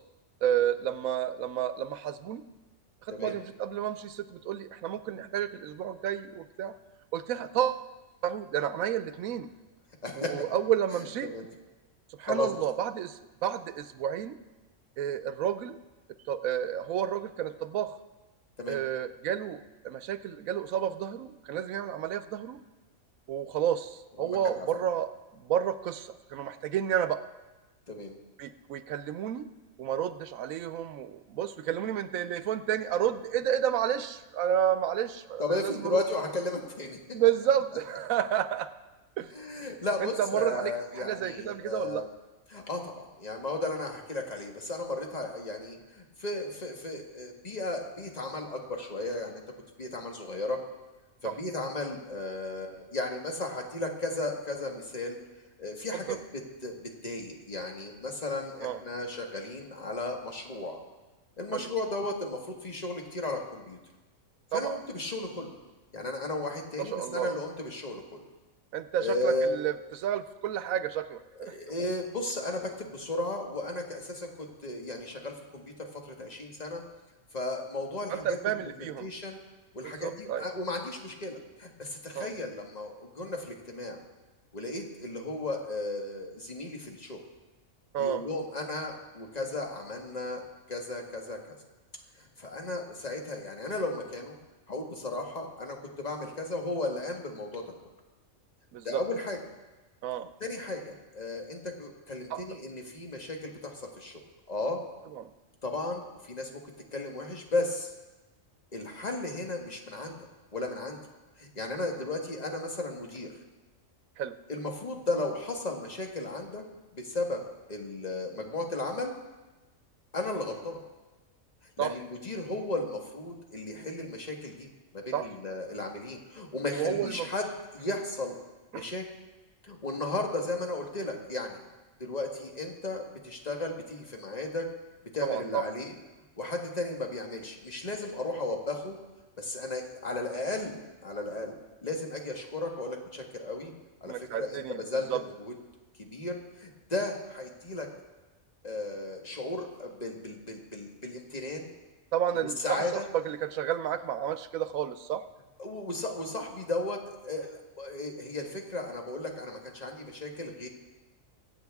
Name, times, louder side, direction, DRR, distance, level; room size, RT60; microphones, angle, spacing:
voice 1, 0.4-2.4 3.0-6.7 7.1-7.9 8.2-9.5 10.2-11.3 12.2-14.4 15.0-15.8 16.2-18.0 18.7-22.6 23.3-27.2 28.4-29.5 29.8-36.0 37.1-38.7 39.2-39.3 40.0-42.0 51.2-51.3 55.9-56.2 58.6-58.8 61.5-61.7 64.5-64.8 66.8-67.4 68.7-69.7 70.0-71.5 78.1-79.1 79.8-80.4 82.1-82.3 87.9-88.2 98.7-99.0 100.0-100.3 102.3-102.4 105.2-105.3 114.2-114.4 121.8-121.9 125.1-125.3 126.7-127.3 128.7-128.9 135.2-135.6 144.1-145.2 152.1-155.3, right 10 dB, 85° right, 12 dB, 1.0 m, -31 dB
voice 2, 10.0-10.3 10.9-11.4 12.2-12.5 18.6-18.8 24.2-24.7 27.9-28.1 35.4-37.0 39.3-42.1 42.5-49.4 49.8-50.6 51.2-55.2 55.6-60.8 61.4-63.8 64.5-65.5 65.9-68.2 69.0-69.6 71.3-76.8 77.3-78.4 78.8-79.4 79.7-84.0 84.5-87.2 88.0-90.4 90.7-91.6 92.2-94.4 94.7-97.6 98.8-99.4 100.4-104.2 104.5-104.8 105.6-106.6 106.9-107.9 108.7-110.2 110.5-111.0 111.4-113.3 114.5-116.6 116.9-117.4 117.7-119.1 120.1-120.8 121.8-127.5 127.7-128.3 128.7-129.0 129.6-131.6 132.0-134.6 135.1-135.9 136.4-139.0 139.4-141.6 141.8-143.7 144.0-145.5 146.0-147.9 148.6-151.7 152.6-153.1 155.6-160.7, left 2 dB, 30° left, 2 dB, 1.5 m, -35 dB
23.5 x 8.2 x 3.5 m, 1.1 s
omnidirectional pair, 1.4 m